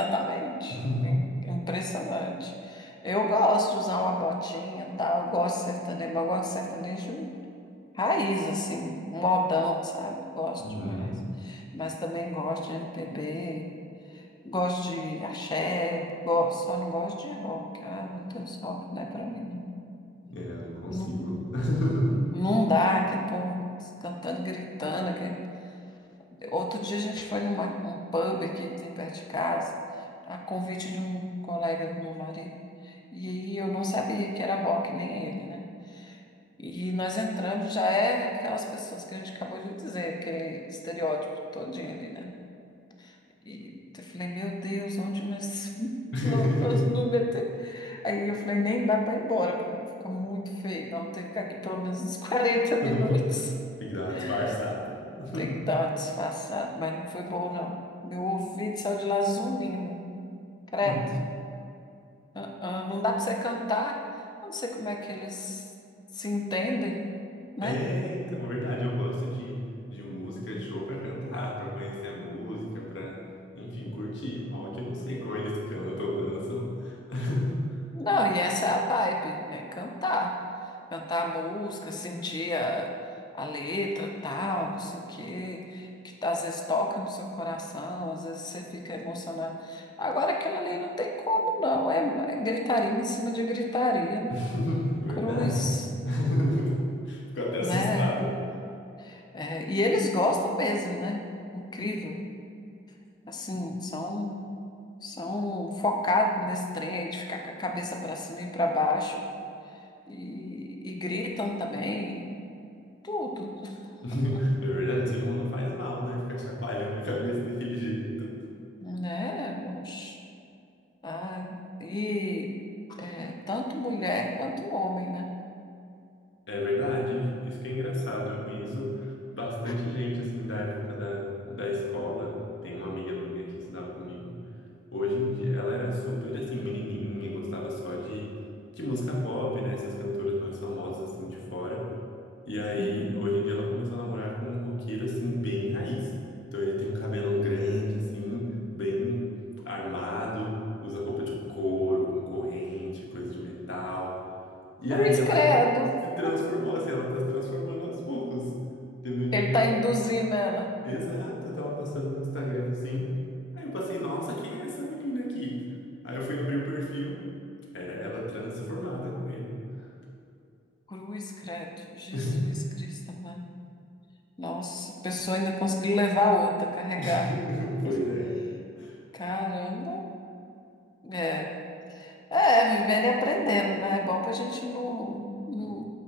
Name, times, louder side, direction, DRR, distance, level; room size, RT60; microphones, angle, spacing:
voice 1, 0.0-7.3 7.9-13.7 14.1-19.7 20.9-21.3 22.1-25.4 26.4-29.7 30.3-32.6 32.8-36.2 36.6-41.3 41.5-42.3 43.0-43.1 43.5-46.0 46.2-53.4 54.1-54.6 55.3-57.8 58.0-60.1 60.7-61.0 62.3-64.0 64.4-65.6 66.1-67.0 67.6-67.8 77.9-80.4 80.9-82.9 83.4-85.9 86.2-94.3 95.2-95.8 97.6-98.1 99.0-101.2 101.5-102.2 103.3-104.4 105.0-109.2 110.1-112.4 113.0-113.7 118.8-120.2 121.0-122.5 122.9-125.3 129.7-129.8 142.8-143.2 154.9-155.9 156.2-156.3 159.3-160.7 170.9-173.5 174.4-177.3 177.9-178.0 179.1-180.1 181.0-181.5 181.9-185.8, left 1 dB, 20° left, 3 dB, 0.4 m, -29 dB
voice 2, 0.7-1.2 10.6-11.2 20.3-22.3 46.1-46.8 50.0-50.1 52.8-53.2 53.8-55.7 60.8-61.1 67.6-69.6 69.9-73.2 73.5-77.5 94.3-95.7 96.0-98.3 114.0-118.4 126.5-134.4 134.9-138.3 138.8-141.8 142.4-146.1 146.5-149.2 149.6-150.6 150.8-154.2 154.8-155.6 156.0-158.5 159.0-159.8 160.8-163.1 163.5-165.6 166.0-167.2 167.7-169.6 172.1-172.6 177.0-178.4 178.8-179.0, left 1 dB, 70° left, -2 dB, 1.1 m, -31 dB
8.5 x 5.1 x 2.8 m, 2.5 s
head